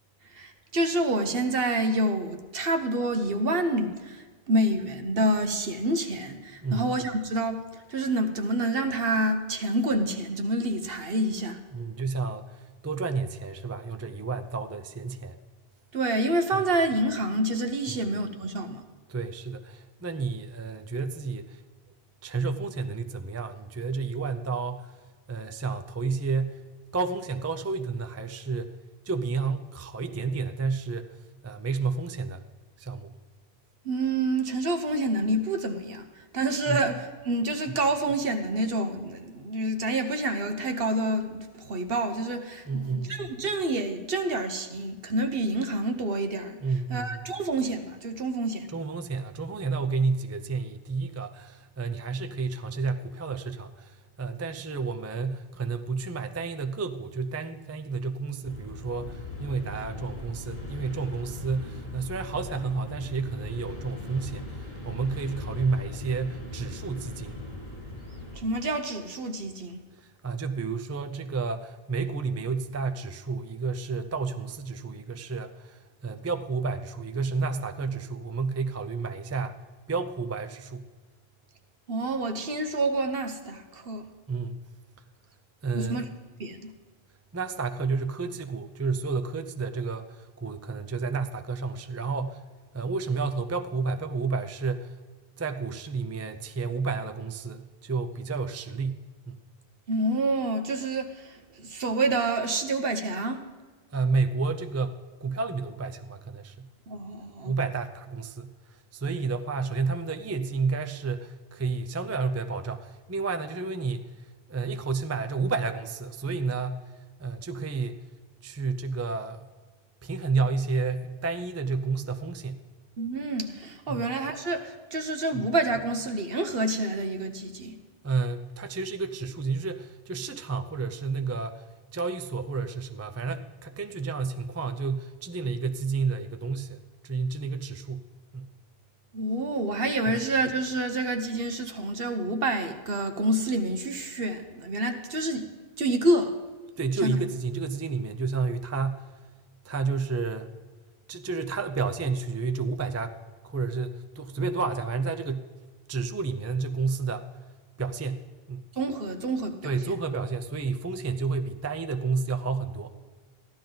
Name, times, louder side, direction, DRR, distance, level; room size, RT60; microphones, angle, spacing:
voice 1, 0.3-11.6 15.9-18.8 33.8-46.6 46.9-48.7 68.3-69.8 81.9-84.1 85.7-86.1 86.4-86.7 99.9-103.4 106.9-107.6 123.0-127.8 139.1-145.5 145.8-146.3 147.0-147.2 158.8-159.7, right 1 dB, 65° right, 7 dB, 1.2 m, -28 dB
voice 2, 6.6-6.9 11.7-15.4 17.9-18.0 19.1-21.6 22.2-25.0 25.3-26.6 26.9-28.7 29.1-31.2 31.4-32.4 32.8-33.1 36.7-36.8 42.7-43.2 46.6-47.2 48.7-67.4 70.0-79.6 79.9-80.9 84.3-84.6 85.6-86.0 87.3-92.4 92.7-95.0 95.4-99.0 99.3-99.4 103.9-106.7 107.4-114.1 114.5-116.8 117.2-118.0 118.4-119.5 120.0-122.6 123.9-124.1 125.3-125.5 128.0-131.6 131.9-138.1 138.3-138.5 140.1-140.2 146.8-149.1 149.6-150.5 151.1-153.2 153.4-155.5 155.9-157.2 157.8-158.6 159.6-162.9, right 4 dB, 25° right, 8 dB, 0.4 m, -31 dB
sound 1, 58.4-68.4, left 2 dB, 70° left, 5.2 m, -39 dB
15.0 x 12.0 x 3.9 m, 1.4 s
omnidirectional pair, 1.1 m